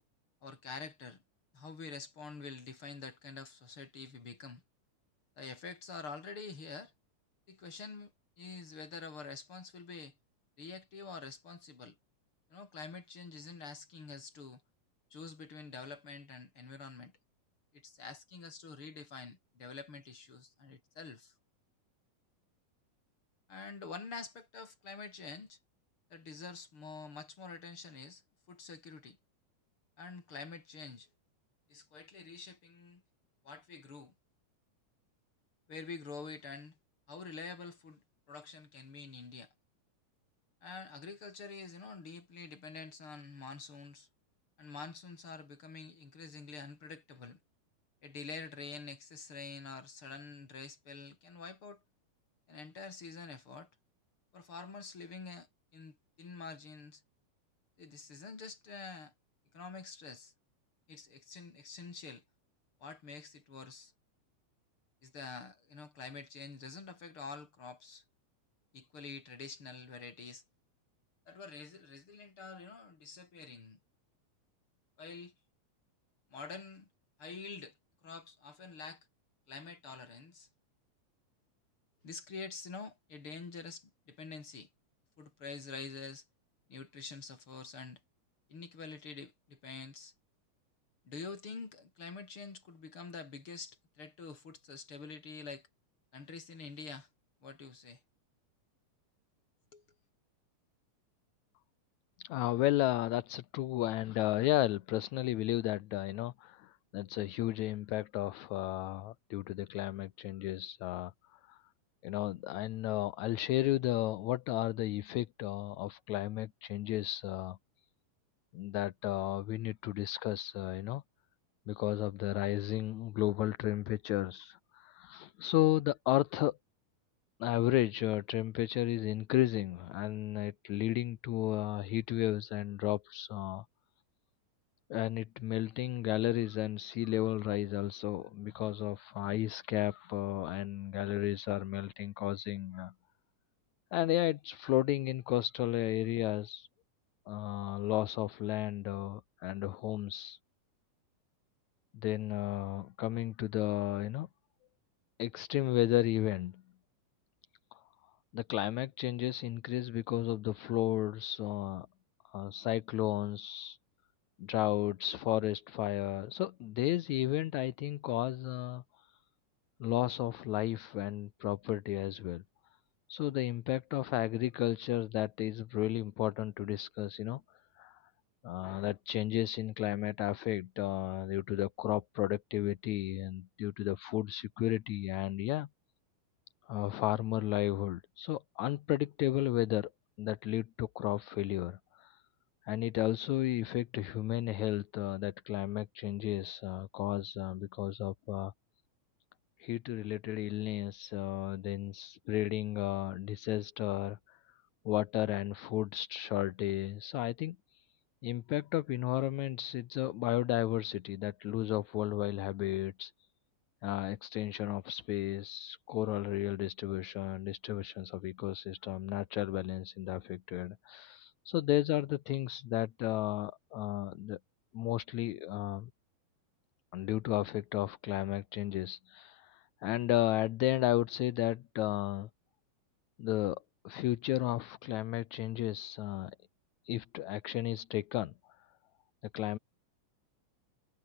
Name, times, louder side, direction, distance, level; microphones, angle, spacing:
voice 1, 0.4-1.2 1.5-4.6 5.4-6.9 7.5-8.1 8.4-10.1 10.6-12.0 12.5-14.6 15.1-17.1 17.7-21.3 23.5-25.6 26.1-28.2 28.5-29.2 30.0-31.1 31.7-33.0 33.4-34.1 35.7-36.8 37.1-39.5 40.6-44.1 44.6-47.4 48.0-51.8 52.5-53.7 54.3-57.0 57.8-59.1 59.5-60.3 60.9-62.2 62.8-63.9 65.0-68.0 68.7-70.4 71.3-73.8 75.0-75.3 76.3-76.9 77.2-77.8 78.0-79.1 79.5-80.5 82.0-84.7 85.2-86.3 86.7-88.0 88.5-90.1 91.0-95.7 96.1-97.1 97.4-98.0 99.7-99.8, left 4 dB, 40° left, 4.7 m, -47 dB
voice 2, 102.2-111.1 111.5-111.6 112.0-117.6 118.5-121.0 121.7-126.6 127.4-133.7 134.9-142.9 143.9-146.7 147.3-150.4 152.0-154.3 155.2-156.6 158.3-161.9 162.3-163.8 164.4-168.8 169.8-172.4 173.1-177.4 177.8-178.0 178.4-185.7 186.7-189.9 190.2-192.2 192.6-198.5 199.6-204.4 204.9-207.8 208.2-213.1 213.8-224.4 224.7-225.9 226.9-232.3 233.2-233.6 233.9-236.4 236.9-238.3 239.3-239.6, left 15 dB, 70° left, 2.0 m, -33 dB
omnidirectional pair, 3.8 m